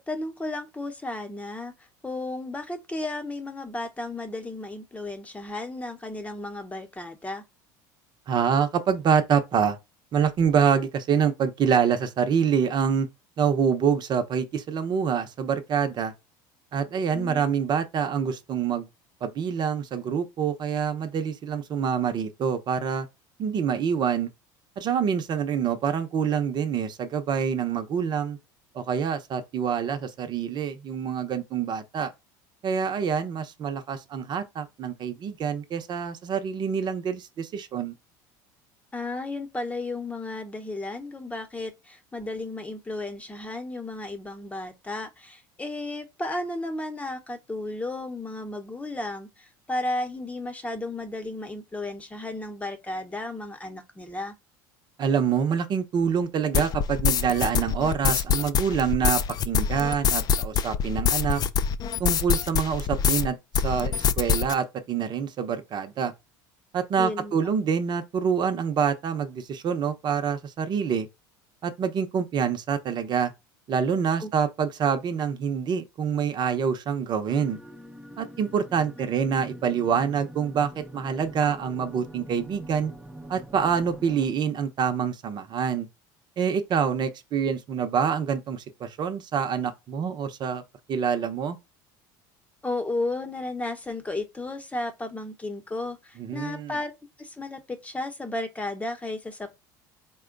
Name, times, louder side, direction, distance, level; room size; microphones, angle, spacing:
voice 1, 0.0-1.7 2.0-7.4 17.1-17.4 38.9-54.3 67.0-67.4 74.2-74.3 92.6-96.9 97.2-99.6, left 2 dB, 15° left, 1.0 m, -33 dB
voice 2, 8.3-9.8 10.1-13.1 13.4-16.1 16.7-18.9 19.2-23.1 23.4-24.3 24.8-28.4 28.7-32.1 32.6-37.9 55.0-61.4 62.0-66.1 66.7-71.1 71.6-73.3 73.7-77.6 78.2-82.9 83.3-85.9 86.4-90.6 90.9-91.6 96.2-96.7, right 7 dB, 45° right, 0.8 m, -26 dB
sound 1, 56.5-63.3 63.5-64.5, left 7 dB, 40° left, 0.4 m, -25 dB
sound 2, 77.3-84.3, right 1 dB, 5° right, 0.7 m, -44 dB
4.2 x 2.3 x 3.8 m
supercardioid pair, 100°, 10 cm